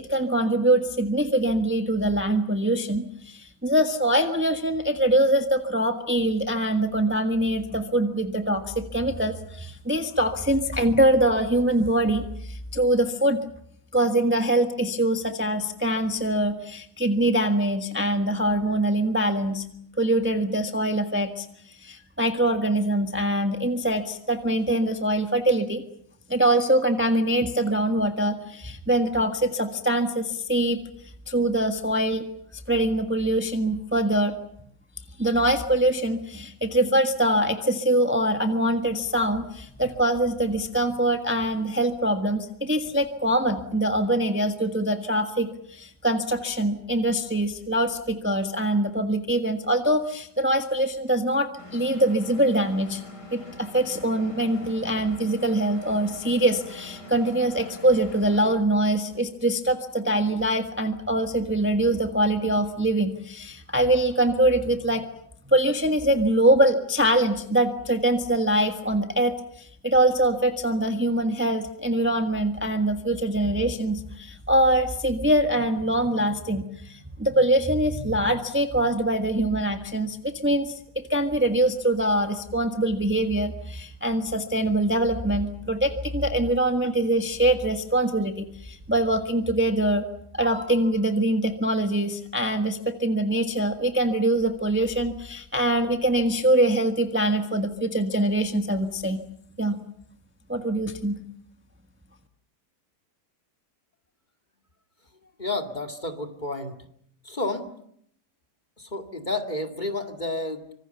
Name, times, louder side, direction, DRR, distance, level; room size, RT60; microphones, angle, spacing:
voice 1, 0.0-13.4 13.9-19.6 20.0-25.8 26.3-30.8 31.3-32.2 32.5-34.3 35.2-53.0 53.3-65.0 65.5-80.8 81.1-90.0 90.3-99.2 99.6-99.8 100.5-101.2, right 1 dB, 5° right, 6 dB, 1.4 m, -23 dB
Engine, 51.6-58.5, left 2 dB, 85° left, 7.5 m, -44 dB
voice 2, 105.4-106.8 107.2-107.7 108.8-110.7, left 2 dB, 25° left, 5 dB, 2.3 m, -30 dB
25.5 x 25.0 x 6.9 m, 0.69 s
omnidirectional pair, 1.8 m